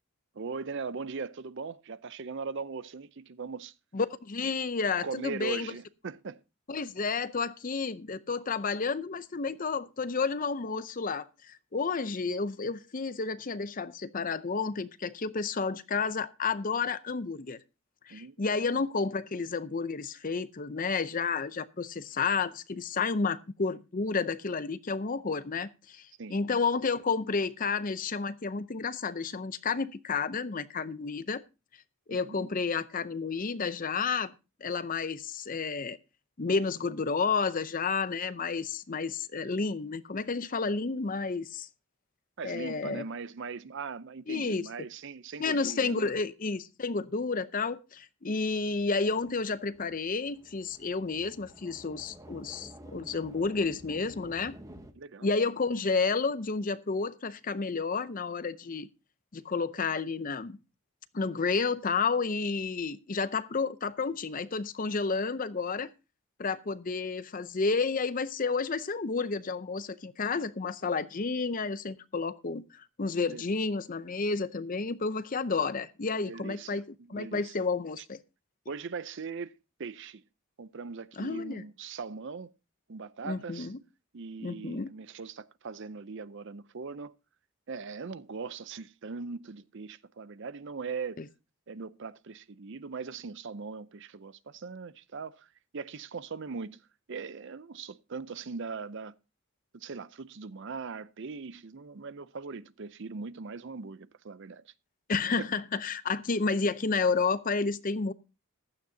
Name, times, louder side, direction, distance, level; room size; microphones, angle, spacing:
voice 1, 0.3-3.7 5.0-6.4 18.1-18.5 18.7-18.8 26.2-26.4 32.1-32.5 42.4-46.1 55.0-55.3 73.3-73.5 76.3-76.8 77.1-77.7 78.7-80.2 80.6-82.5 82.9-83.7 84.1-87.1 87.7-91.2 91.7-96.8 97.1-99.2 99.7-104.7 105.4-105.5, right 5 dB, 55° right, 0.6 m, -40 dB
voice 2, 3.9-5.7 6.7-17.6 18.1-31.4 32.1-34.3 34.6-36.0 36.4-41.7 42.4-43.1 44.3-44.7 45.4-54.6 55.2-58.9 59.3-60.6 61.1-65.9 66.4-76.8 77.1-78.2 81.2-81.6 83.2-83.8 84.4-84.9 91.2-91.3 105.1-108.1, left 4 dB, 40° left, 0.6 m, -31 dB
sound 1, 48.3-54.9, right 1 dB, 15° right, 1.0 m, -51 dB
15.5 x 12.0 x 2.7 m
head